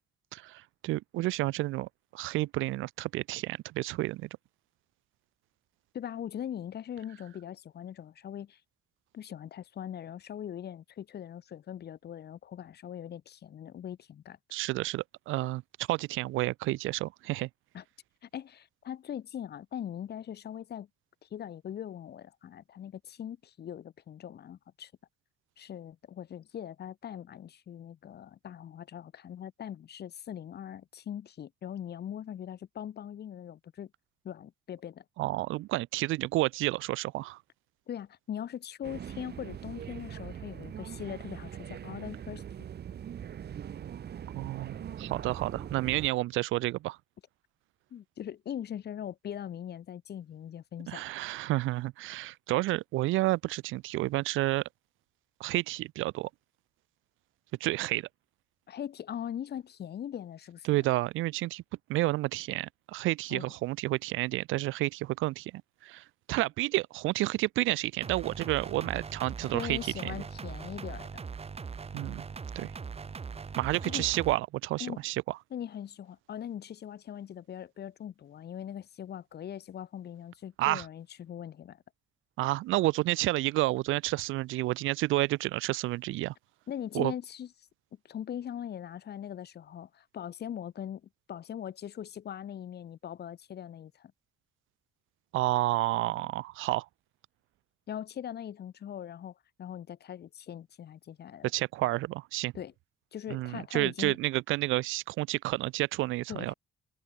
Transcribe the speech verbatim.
对，我就喜欢吃那种黑布林那种特别甜、特别脆的那种。对吧？我觉得你应该是那种比较喜欢那种稍微不喜欢太酸的，然后稍微有一点脆脆的，然后水分比较多的，然后口感稍微有一点甜的那种微甜感。是的，是的，呃，超级甜我也可以接受，嘿嘿。哎，他最近啊，但你应该是稍微再提早一个月问我的话，他那个青提有一个品种蛮好吃的，是我只记得它的代码，你去那个大红花找找看，它的代码是四零二二青提，然后你要摸上去它是邦邦硬的那种，不是软瘪瘪的。哦，我感觉提子已经过季了，说实话。对呀、你要是秋天或者冬天的时候，它有一个系列特别好吃，叫 Autumn Crispy。哦，好的好的，那明年我们再说这个吧。就是硬生生让我憋到明年再进行一些分享。主要是我一般不吃青提，我一般吃黑提比较多，就最黑的。黑提哦，你喜欢甜一点的，是不是？对的，因为青提不没有那么甜，黑提和嗯，红提会甜一点，但是黑提会更甜。它俩不一定，红提黑提不一定谁甜，但我这边我买的长提都是因为你黑提甜一点。喜欢甜一点儿的。嗯，对，马上就可以吃那你西瓜了，我超喜欢西瓜。那你很喜欢哦？那你吃西瓜千万记得不要不要中毒啊，因为那个西瓜隔夜西瓜放冰箱是最啊容易吃出问题来的。啊，那我昨天切了一个，我昨天吃了四分之一，我今天最多也就只能吃四分之一啊。那你今我天吃从冰箱里拿出来那个的时候，保鲜膜跟保鲜膜接触西瓜那一面，你薄薄的切掉那一层，哦，好，然后切掉那一层之后，然后然后你再开始切你其他接下来的。再切块儿是吧？行，对，就是它嗯，就是就它已经那个跟那个空气可能接触那一层对要。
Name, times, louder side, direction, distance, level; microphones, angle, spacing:
voice 1, 0.3-4.3 14.5-17.5 35.2-37.4 44.3-47.0 50.9-54.6 55.4-56.3 57.6-58.1 60.6-61.6 61.9-70.2 71.9-72.2 72.6-72.7 73.6-75.4 80.6-80.9 82.4-86.3 86.9-87.1 95.3-96.9 101.4-102.5 103.3-106.5, right 18 dB, 85° right, 0.4 m, -30 dB
voice 2, 5.9-8.6 9.1-14.4 17.7-17.8 18.2-20.9 21.2-24.9 25.6-33.9 34.2-35.0 37.9-42.4 47.9-51.0 58.7-60.8 63.3-63.5 69.4-71.1 73.8-74.1 74.8-75.0 75.5-81.8 86.7-87.5 88.0-91.0 91.3-94.1 97.9-101.5 102.5-102.7 103.1-104.2 106.3-106.5, left 9 dB, 55° left, 1.1 m, -41 dB
sound 1, 38.8-46.1, right 9 dB, 55° right, 1.5 m, -41 dB
sound 2, 68.0-74.3, right 5 dB, 30° right, 1.1 m, -40 dB
cardioid pair, 90°, 20 cm